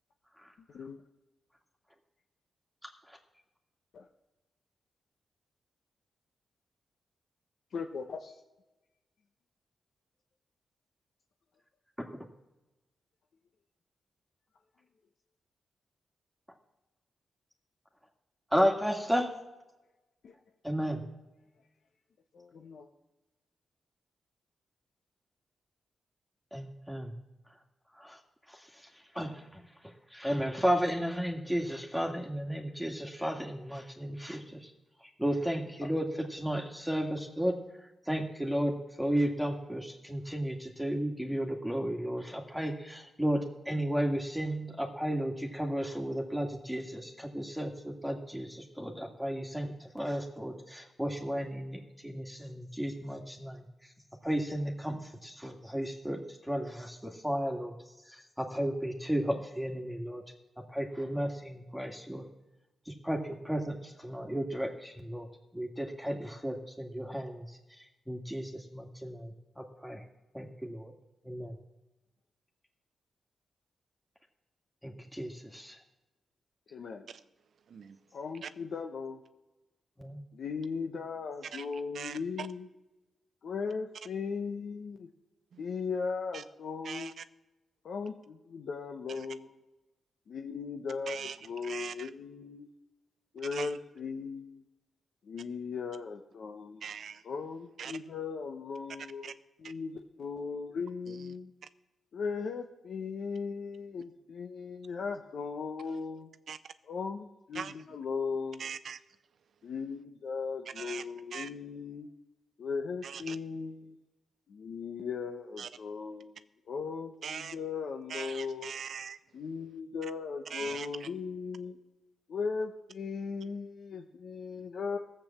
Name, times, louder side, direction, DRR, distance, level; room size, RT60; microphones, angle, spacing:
voice 1, 2.8-3.2 12.0-12.3 18.5-19.3 20.6-21.0 26.5-27.1 27.5-27.6 27.9-28.2 28.5-34.7 35.0-53.9 54.2-57.7 58.0-60.2 60.7-62.3 62.9-65.3 65.5-70.1 70.3-70.9 71.2-71.6 74.8-75.8 80.0-80.2, equal, ahead, 1 dB, 2.0 m, -34 dB
voice 2, 7.7-8.3 20.2-20.3 22.3-22.9 76.7-77.1 78.1-79.2 80.3-82.7 83.4-85.1 85.6-87.1 87.8-89.5 90.3-92.7 93.3-94.6 95.3-96.8 97.2-99.3 99.6-101.5 102.1-106.3 106.9-108.7 109.6-112.1 112.6-114.0 114.5-118.7 119.3-121.8 122.3-125.0, left 5 dB, 70° left, 4 dB, 0.8 m, -38 dB
voice 3, 81.9-82.5 85.5-85.6 86.3-86.4 86.8-87.2 89.1-89.3 91.1-92.1 93.5-93.8 96.8-97.2 97.8-98.0 99.2-99.3 99.6-99.7 101.1-101.4 106.5-106.6 107.5-108.0 108.6-109.0 110.8-111.0 111.3-111.5 113.0-113.4 115.6-115.7 117.2-117.6 118.1-119.2 120.5-121.1, right 7 dB, 70° right, 14 dB, 0.6 m, -41 dB
15.5 x 6.9 x 7.2 m, 1.0 s
cardioid pair, 55°, 0 cm